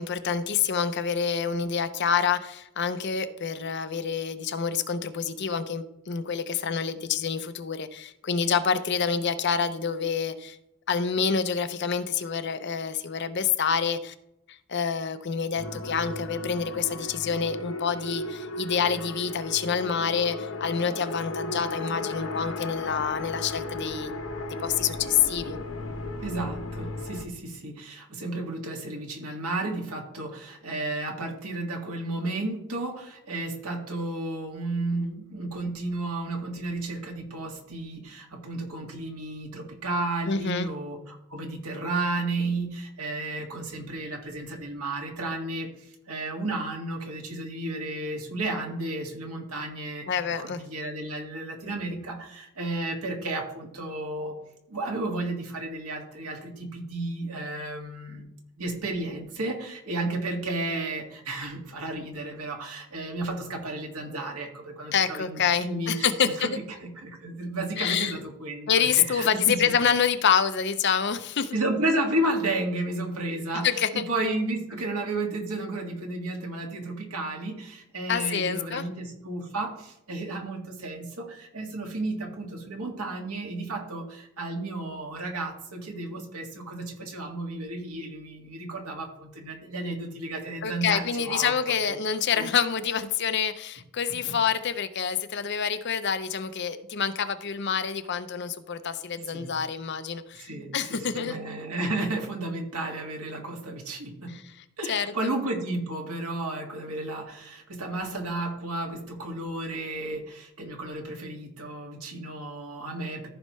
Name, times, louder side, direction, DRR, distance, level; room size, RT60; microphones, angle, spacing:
voice 1, 0.0-10.6 10.9-14.1 14.5-24.1 24.6-25.6 40.3-40.7 50.1-50.6 64.9-66.5 67.8-68.1 68.7-71.5 73.6-74.0 78.1-78.8 90.6-101.4 104.3-104.4 104.9-105.1, left 7 dB, 50° left, 11 dB, 0.6 m, -27 dB
sound 1, 15.6-27.2, left 2 dB, 65° left, 1.0 m, -35 dB
voice 2, 26.2-54.3 54.7-58.2 58.6-66.1 66.4-66.5 67.0-69.7 71.5-91.5 91.8-92.0 92.3-92.5 94.2-94.3 99.3-99.5 100.4-104.4 104.8-113.3, right 2 dB, 90° right, 1 dB, 2.1 m, -33 dB
14.5 x 5.4 x 3.2 m, 0.84 s
head